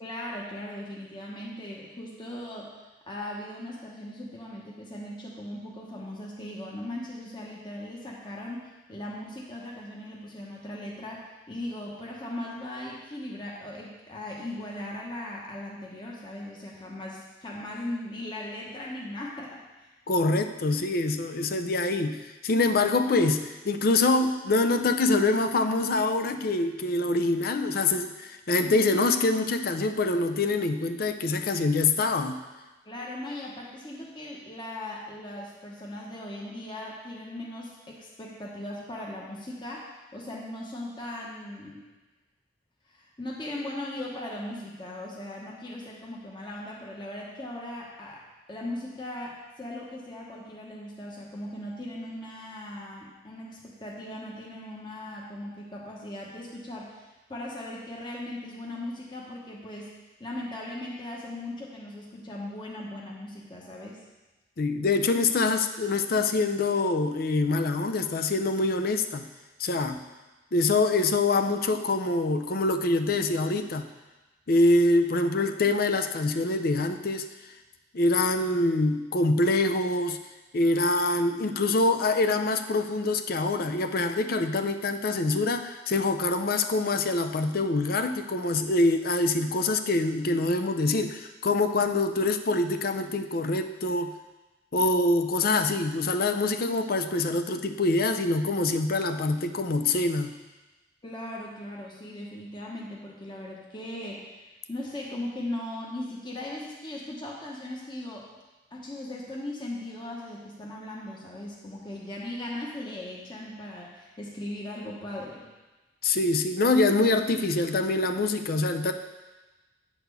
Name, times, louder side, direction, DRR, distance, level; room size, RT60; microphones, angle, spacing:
voice 1, 0.0-2.7 3.1-19.9 32.8-41.8 42.9-59.9 60.2-64.0 101.0-108.3 108.7-115.5, left 1 dB, 25° left, -4 dB, 1.1 m, -38 dB
voice 2, 20.1-32.4 64.6-69.3 69.6-70.0 70.5-73.9 74.5-77.3 77.9-80.2 80.5-94.1 94.7-100.3 116.0-118.9, left 2 dB, 55° left, 8 dB, 0.5 m, -25 dB
9.5 x 4.2 x 6.8 m, 1.1 s
head